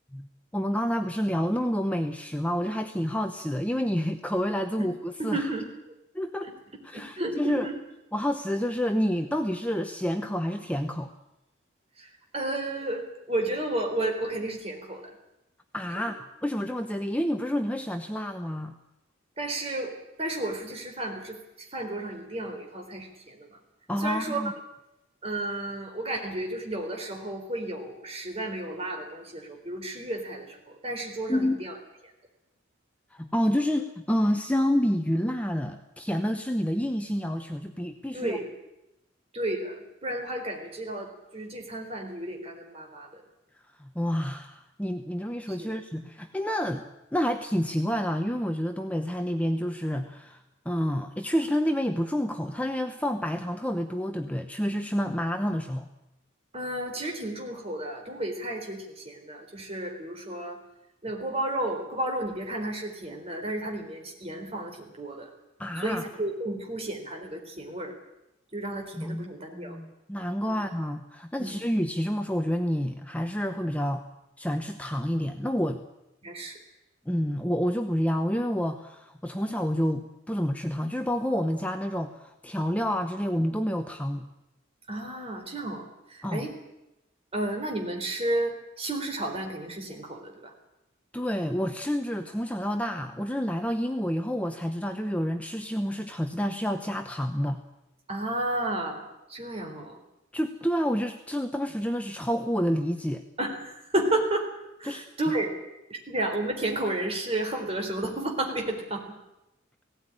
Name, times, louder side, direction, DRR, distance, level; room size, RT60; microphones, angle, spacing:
voice 1, 0.5-5.5 6.1-6.5 6.8-7.7 8.1-11.1 15.7-18.7 23.9-24.5 31.3-31.6 33.1-38.4 43.8-46.8 47.1-55.9 65.6-66.0 69.0-74.1 74.4-75.8 77.1-84.3 86.2-86.5 91.1-97.6 100.3-103.2 104.8-105.3, equal, 5° left, 5 dB, 0.9 m, -29 dB
voice 2, 5.2-5.6 6.9-7.7 12.0-15.1 16.0-16.1 19.4-23.6 24.0-24.5 25.2-31.7 38.1-38.5 39.3-43.1 45.5-45.8 56.5-60.6 61.0-65.3 65.8-67.9 68.5-69.8 70.5-70.6 71.4-71.6 76.2-76.6 84.9-86.5 87.3-90.5 98.1-100.0 103.4-104.5 104.8-105.6 105.9-109.2, right 1 dB, 30° right, 2 dB, 4.0 m, -32 dB
18.0 x 17.0 x 10.0 m, 0.90 s
head